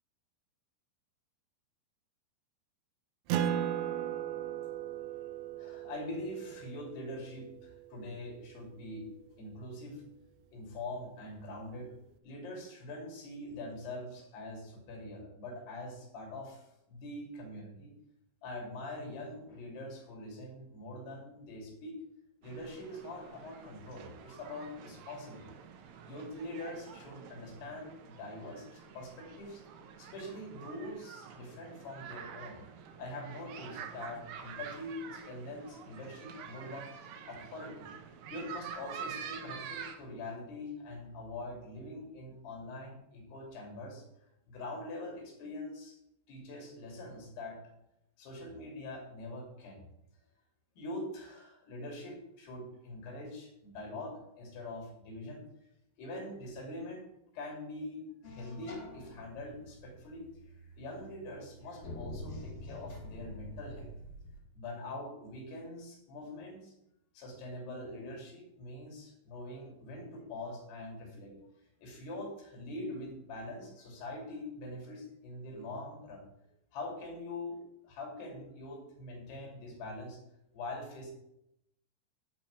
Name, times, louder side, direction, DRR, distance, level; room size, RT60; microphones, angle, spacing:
Acoustic guitar, 3.3-8.3, right 10 dB, 85° right, 2.3 m, -37 dB
voice 1, 5.5-9.1 9.4-10.0 10.5-17.9 18.4-22.0 22.4-25.5 26.1-29.6 30.0-32.6 33.0-36.9 37.2-37.9 38.3-44.0 44.5-46.0 46.3-47.6 48.2-49.8 50.8-55.4 56.0-57.1 57.3-60.3 60.8-63.9 64.5-66.7 67.1-71.3 71.8-76.2 76.7-80.2 80.5-81.1, left 1 dB, 70° left, 1 dB, 4.5 m, -43 dB
sound 1, 22.4-40.0, right 7 dB, 70° right, 2.3 m, -47 dB
sound 2, 58.2-64.4, left 1 dB, 45° left, 1.7 m, -47 dB
10.5 x 4.4 x 8.0 m, 0.81 s
omnidirectional pair, 5.0 m